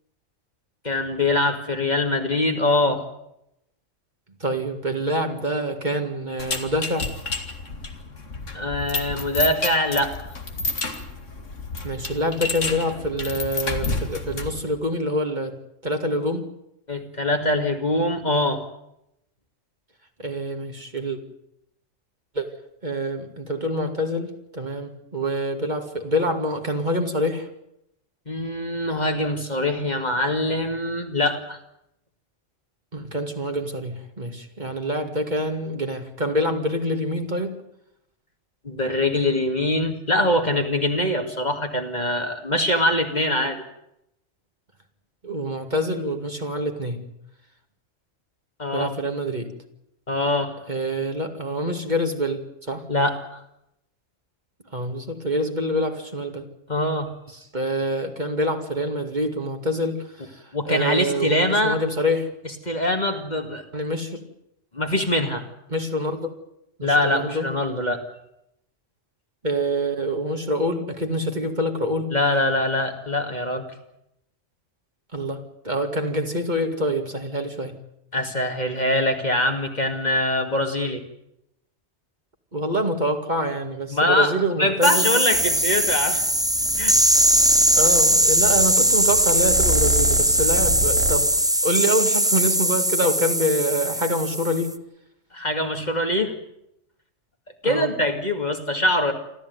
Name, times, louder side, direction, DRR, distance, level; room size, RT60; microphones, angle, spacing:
voice 1, 0.8-3.0 8.5-10.2 16.9-18.6 28.3-31.6 38.6-43.6 48.6-48.9 50.1-50.5 52.9-53.2 56.7-57.1 60.5-61.8 62.7-63.6 64.7-65.4 66.8-68.0 72.1-73.7 78.1-81.0 83.9-86.3 86.8-87.0 95.3-96.3 97.6-99.1, left 1 dB, 35° left, 4 dB, 2.4 m, -23 dB
voice 2, 4.4-7.1 11.8-15.6 15.8-16.5 20.2-21.2 22.3-22.5 22.8-27.5 32.9-37.5 45.2-47.0 48.7-49.5 50.7-52.4 52.7-52.8 54.7-56.4 57.5-62.3 63.7-64.2 65.7-66.3 66.8-67.4 69.4-72.1 75.1-77.7 82.5-85.1 87.8-91.3 91.6-94.7 97.6-97.9, equal, 35° right, 5 dB, 2.4 m, -26 dB
sound 1, 6.4-14.7, left 3 dB, 75° left, 2.7 m, -30 dB
sound 2, 84.8-94.7, right 1 dB, 5° right, 0.6 m, -20 dB
Purr, 85.3-91.2, right 2 dB, 85° right, 3.1 m, -31 dB
27.5 x 14.0 x 9.5 m, 0.80 s
omnidirectional pair, 1.3 m